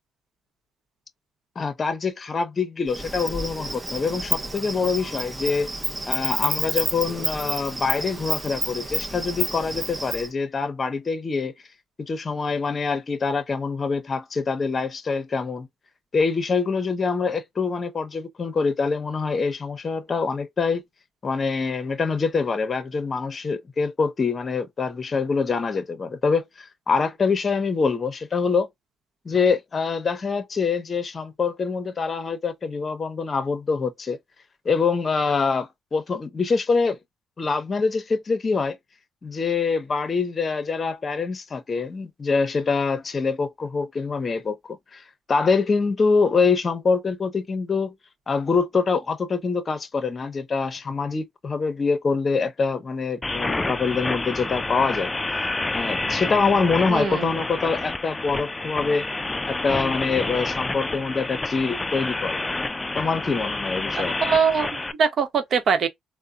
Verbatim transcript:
আ তার যে খারাপ দিকগুলো সেটা অনুধাবন করতে হবে এবং সবথেকে বড় বিষয় যে আ আমরা যখন আ বাইরে ঘোরাফেরা করি, চেষ্টা যদি করা যেতে পারে যে তার বাড়িতে গিয়ে কিছু সময় মানে আরকি তারা কেমনভাবে থাকছে, তাদের লাইফস্টাইল কেমন? তো এই বিষয়গুলো যদি আমরা একটু মানে পর্যবেক্ষণ করি তাহলে মনে হয় এই সমস্যাটা অনেকটাই মানে মেটানো যেতে পারে বা একজন মানুষের এর প্রতি মানে তার বিষয়গুলো জানা যেতে পারে। তবে আরেকটা বিষয় আমি বলব সেটা হলো যে আ দেখা যাচ্ছে যে সম্পর্কের মধ্যে তারা হয়তো একটা বিবাহ বন্ধনে আবদ্ধ হচ্ছে এবং আ প্রথম বিশেষ করে লাভ ম্যারেজ এর ক্ষেত্রে কি হয় যে বাড়ির আ যারা প্যারেন্টস থাকেন, যে সেটা ছেলেপক্ষ হোক কিংবা মেয়ে পক্ষ, তাদের কিন্তু এই সম্পর্কের প্রতি কিন্তু আ গুরুত্বটা অতটা কিন্তু কাজ করে না। যেটা সামাজিকভাবে বিয়ে করলে একটা মানে আ কাপলদের মধ্যে যেটা পাওয়া যায়। আ সেটাও আমার মনে হয় হুম, কোথাও না কোথাও একটা পরোক্ষভাবে একটা মানে আ সম্পর্কের মধ্যে একটা চিল তৈরি করে। তোমার কি মনে হয় এ বিষয়ে? আ দেখো হতে পারে।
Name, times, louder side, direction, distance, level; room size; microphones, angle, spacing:
voice 1, 1.6-5.7 6.0-11.5 12.0-15.7 16.1-20.8 21.2-28.7 29.2-34.2 34.6-37.0 37.4-38.8 39.2-44.6 44.9-47.9 48.3-55.1 55.7-59.1 59.5-62.4 63.0-64.2, left 4 dB, 40° left, 0.8 m, -25 dB
Insect, 2.9-10.3, right 2 dB, 20° right, 0.6 m, -30 dB
sound 1, 53.2-64.9, left 2 dB, 20° left, 0.4 m, -28 dB
voice 2, 56.9-57.3 64.0-65.9, right 6 dB, 55° right, 0.9 m, -22 dB
3.6 x 2.1 x 2.4 m
cardioid pair, 90°, 0 cm